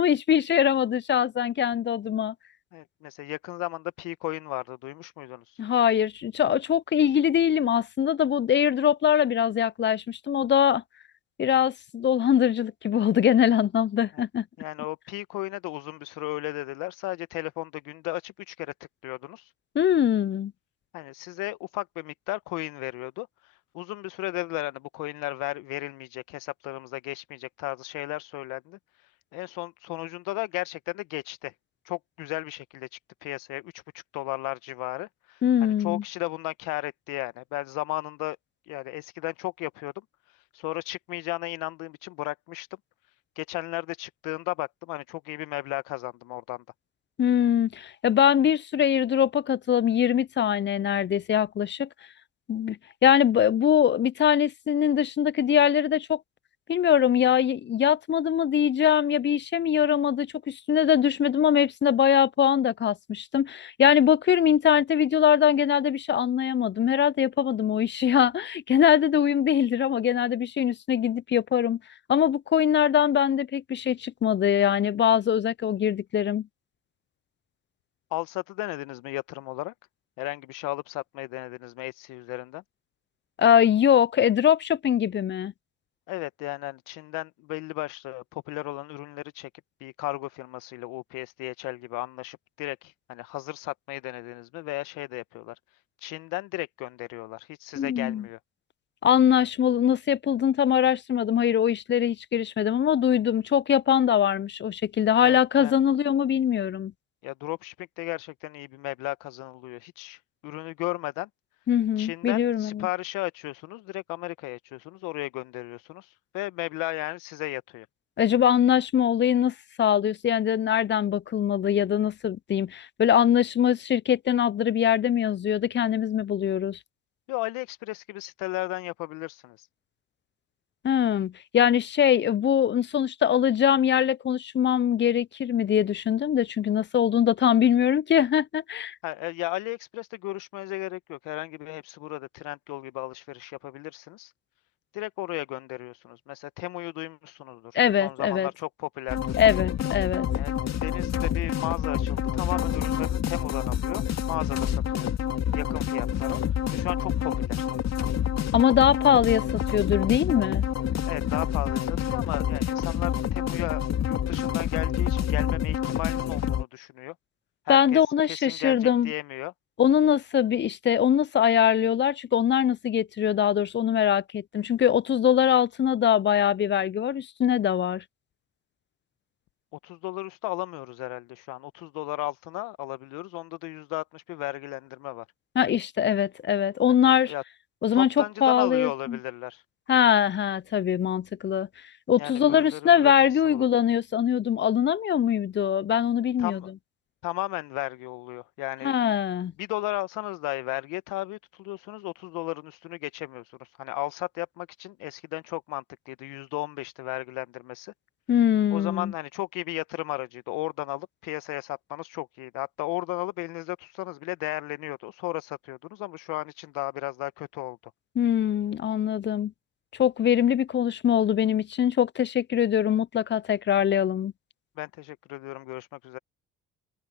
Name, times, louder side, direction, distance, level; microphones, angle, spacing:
voice 1, 0.0-2.3 5.6-10.8 11.4-14.4 19.8-20.5 35.4-36.0 47.2-51.9 52.5-56.2 56.7-71.8 72.1-76.5 83.4-85.5 97.8-98.3 99.0-106.9 111.7-112.9 118.2-126.8 130.8-138.9 147.7-148.5 149.4-150.3 158.5-160.6 167.7-169.1 169.8-178.0 185.6-187.3 187.8-189.2 189.9-191.7 192.1-196.6 198.8-199.5 208.3-209.1 218.2-219.5 220.0-224.3, left 9 dB, 35° left, 0.6 m, -22 dB
voice 2, 2.7-5.4 14.1-14.3 14.6-18.7 19.0-19.4 20.9-23.3 23.7-28.8 29.3-31.5 31.8-32.9 33.2-38.4 38.7-40.0 40.5-42.7 43.4-46.6 78.1-79.7 80.2-82.6 86.1-89.5 89.8-95.5 96.0-98.4 105.2-105.7 107.2-111.3 112.0-116.1 116.3-117.9 127.3-129.7 139.0-144.3 144.9-149.6 150.3-150.5 150.8-155.1 155.5-156.4 156.7-157.7 161.0-167.1 167.7-168.0 168.3-169.5 179.8-185.3 187.0-187.4 187.9-189.6 192.2-193.1 193.4-193.6 196.4-196.7 197.2-198.9 199.6-203.4 203.8-207.9 208.7-217.8 224.8-226.2, left 21 dB, 70° left, 1.4 m, -35 dB
sound 1, 149.1-166.6, left 10 dB, 50° left, 2.3 m, -28 dB
hypercardioid pair, 65°, 33 cm